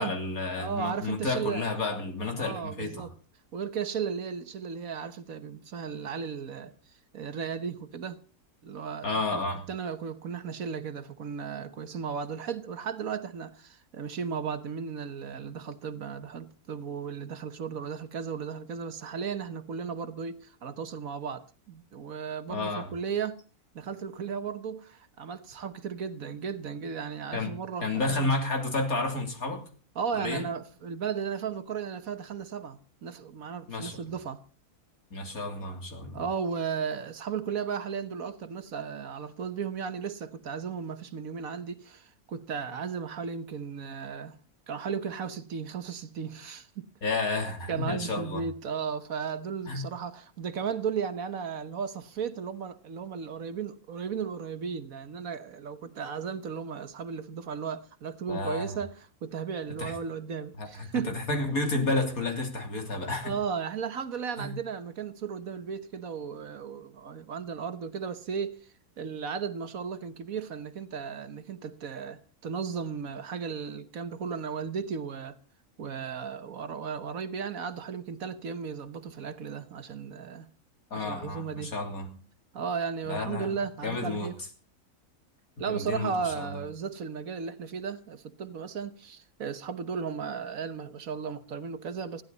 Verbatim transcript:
على اه الم- عارف انت المنطقة كلها الشله. بقى بالمناطق اه المحيطة. بالظبط. وغير كده الشله اللي هي الشله اللي هي عارف انت بيبقى فيها العيال ال- الرايقه دي وكده، اللي اه هو كنت كنت اه انا كنا احنا شله كده، فكنا كويسين مع بعض، ولحد ولحد دلوقتي احنا ماشيين مع بعض، مننا اللي دخل طب انا دخلت طب، واللي دخل شرطه واللي دخل كذا واللي دخل كذا، بس حاليا احنا كلنا برضو ايه على تواصل مع بعض. وبرضو في اه الكليه، دخلت الكليه برضو، عملت صحاب كتير جدا جدا جدا، يعني عارف كان مره كان دخل معاك حد طيب تعرفه من صحابك في اه يعني انا الكلية؟ في البلد اللي انا فيها، في القريه اللي انا فيها، دخلنا سبعه نفس معانا ما في نفس شاء الدفعه. ما شاء الله ما شاء الله. اه واصحاب الكليه بقى حاليا دول اكتر ناس على ارتباط بيهم، يعني لسه كنت عازمهم ما فيش من يومين عندي، كنت عازم حوالي يمكن آه، كانوا حوالي يمكن حوالي ستين خمسة وستين. ياه كانوا ما عندي في شاء الله. البيت، اه فدول بصراحه، وده كمان دول يعني انا اللي هو صفيت اللي هم اللي هم القريبين قريبين القريبين، لان انا لو كنت عزمت اللي هم اصحابي اللي في الدفعه اللي هو علاقتي بيهم كويسه، آه. كنت هبيع اللي هو اللي هتح... قدامي. ه- كنت هتحتاج بيوت البلد كلها تفتح بيوتها بقى. اه احنا الحمد لله يعني عندنا مكان سور قدام البيت كده و... و... وعندنا الارض وكده، بس ايه العدد ما شاء الله كان كبير، فانك انت انك انت ت... تنظم حاجه الكلام ده كله. انا والدتي و... و... وقر- وقرايبي يعني قعدوا حوالي يمكن ثلاث ايام يظبطوا في الاكل ده عشان عشان اه اه العزومه ما شاء دي. الله. اه يعني لا الحمد لله لا عدت جامد على خير. موت. لا جامدين بصراحة، موت ما شاء الله. بالذات في المجال اللي احنا فيه ده في الطب مثلا، اصحابي دول هم عيال ما ما شاء الله محترمين وكذا، بس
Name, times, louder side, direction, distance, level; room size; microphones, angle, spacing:
voice 1, 0.0-3.1 9.0-9.6 22.5-22.9 27.3-27.5 27.8-29.6 30.1-30.4 33.7-34.0 35.1-36.2 47.0-48.4 49.7-49.9 58.3-58.7 59.8-59.9 60.6-63.3 64.4-64.6 80.9-82.1 83.1-83.5 83.8-84.3 85.7-86.6, left 2 dB, 65° left, 3.6 m, -31 dB
voice 2, 0.5-1.7 2.4-3.1 3.5-6.7 7.1-8.2 8.6-9.4 9.7-23.4 23.7-28.3 29.9-34.4 36.1-44.4 44.7-46.9 47.7-59.0 59.2-61.2 63.2-68.7 69.0-75.4 75.8-80.5 80.9-81.7 82.5-84.4 85.6-92.2, right 6 dB, 65° right, 1.6 m, -35 dB
20.5 x 14.5 x 4.1 m
omnidirectional pair, 1.6 m